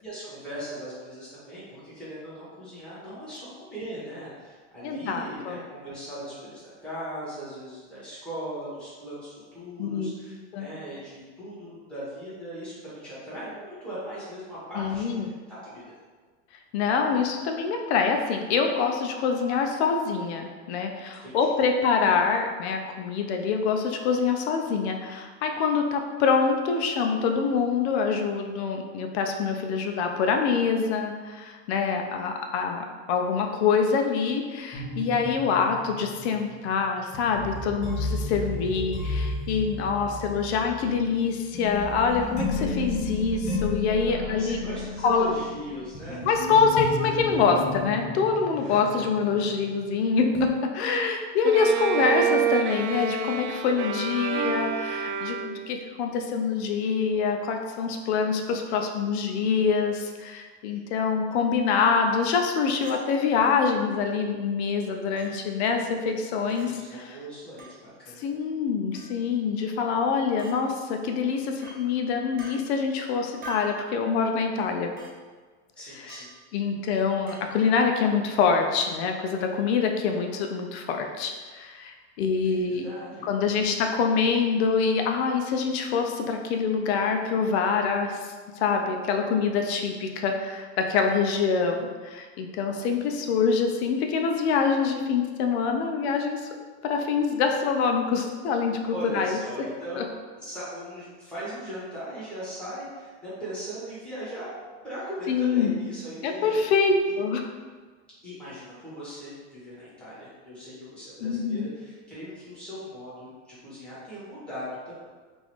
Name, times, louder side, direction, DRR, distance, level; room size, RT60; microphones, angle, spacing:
voice 1, 0.0-15.3 15.6-15.8 21.2-21.3 44.0-46.3 48.6-49.4 60.7-60.8 66.6-68.2 75.8-76.3 82.4-83.3 92.6-93.1 98.9-100.1 100.4-104.5 104.8-106.6 107.0-107.1 108.2-115.0, right 1 dB, 5° left, -12 dB, 1.4 m, -39 dB
voice 2, 4.8-5.6 9.8-10.1 10.5-10.7 14.8-15.3 16.7-44.6 45.0-45.3 46.2-66.8 68.2-74.9 76.0-76.1 76.5-82.9 83.2-96.5 96.8-99.4 100.0-100.1 105.3-105.7 106.2-107.5 111.2-111.7, left 5 dB, 70° left, 4 dB, 0.5 m, -25 dB
sound 1, 34.7-50.0 50.3-50.5, left 1 dB, 20° left, 0.7 m, -33 dB
Bowed string instrument, 51.4-55.9, right 7 dB, 70° right, 0.5 m, -28 dB
Chink clink, 62.8-63.0 63.9-64.0 65.2-65.3 66.5-66.7 67.6-67.8 68.9-69.2 70.4-70.6 71.6-71.8 72.4-72.5 73.4-73.8 75.0-75.1 76.1-76.3 77.3-77.4, right 1 dB, 25° right, 0.8 m, -41 dB
3.8 x 2.5 x 3.1 m, 1.5 s
supercardioid pair, 150°, 34 cm